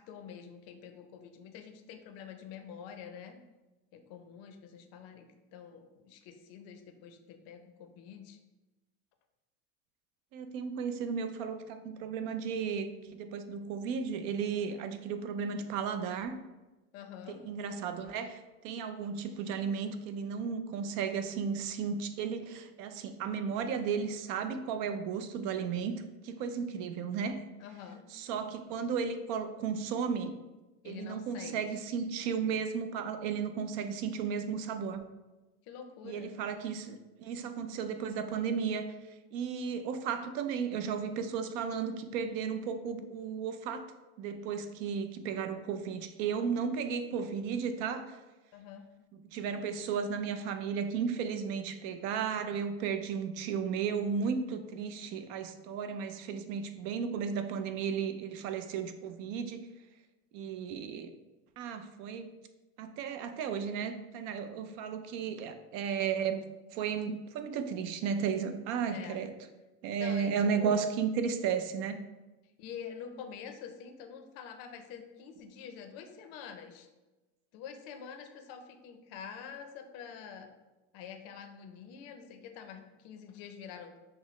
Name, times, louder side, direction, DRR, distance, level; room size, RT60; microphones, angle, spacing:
voice 1, 0.0-3.4 3.9-8.4 16.9-17.4 27.6-28.0 30.8-31.6 35.6-36.3 48.5-48.9 68.9-69.2 70.0-70.8 72.6-76.9 77.5-80.5 80.9-84.0, left 7 dB, 50° left, 6 dB, 0.5 m, -46 dB
voice 2, 10.3-16.3 17.3-27.4 28.1-30.3 30.8-35.0 36.0-38.9 39.3-43.9 44.2-48.2 49.2-59.6 60.3-61.1 61.6-62.3 62.8-66.4 66.7-69.3 69.8-72.0, right 6 dB, 55° right, 9 dB, 0.4 m, -34 dB
5.9 x 2.0 x 3.1 m, 1.1 s
supercardioid pair, 145°, 32 cm